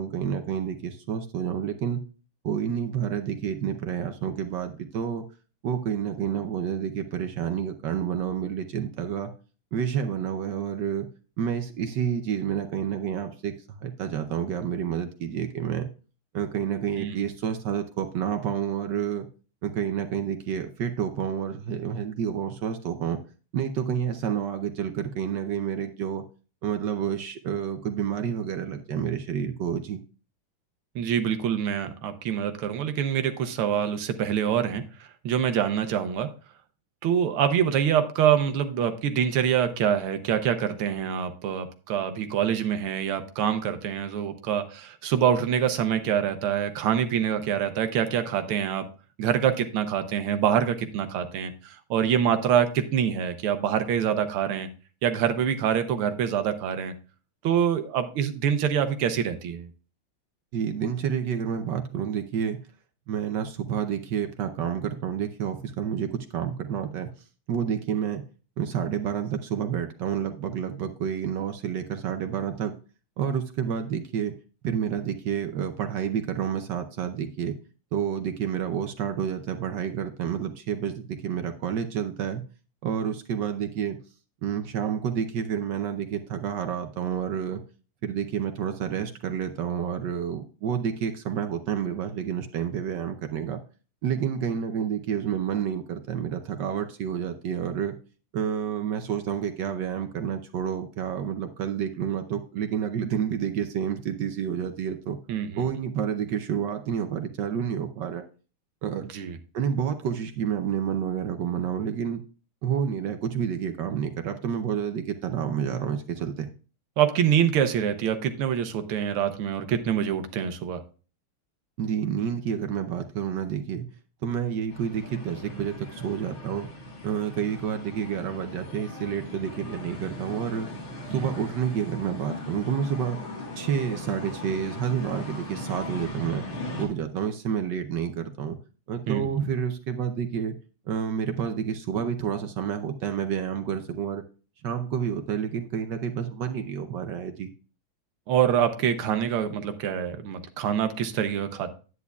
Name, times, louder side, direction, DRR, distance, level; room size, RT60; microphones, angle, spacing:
voice 1, 0.0-2.0 2.4-5.3 5.6-9.3 9.7-11.1 11.4-15.9 16.3-19.3 19.6-23.2 23.5-26.2 26.6-30.0 60.5-62.6 63.1-67.1 67.5-68.2 68.6-72.8 73.2-74.3 74.6-77.6 77.9-82.4 82.8-84.0 84.4-87.6 88.0-93.6 94.0-98.0 98.3-105.2 105.6-108.2 108.8-109.1 109.5-112.2 112.6-116.5 121.8-123.9 124.2-126.7 127.0-130.7 131.1-133.2 133.6-136.4 136.8-138.6 138.9-140.6 140.9-144.2 144.6-147.5, right 8 dB, 65° right, 7 dB, 1.2 m, -29 dB
voice 2, 31.0-36.3 37.0-48.8 49.2-54.7 55.0-56.9 57.4-59.7 105.3-105.7 109.0-109.4 117.0-120.8 131.1-131.2 139.1-139.3 148.3-151.7, right 9 dB, 90° right, 8 dB, 1.7 m, -25 dB
sound 1, 124.7-136.9, left 1 dB, 90° left, 4.3 m, -39 dB
10.0 x 9.5 x 2.3 m, 0.36 s
omnidirectional pair, 2.3 m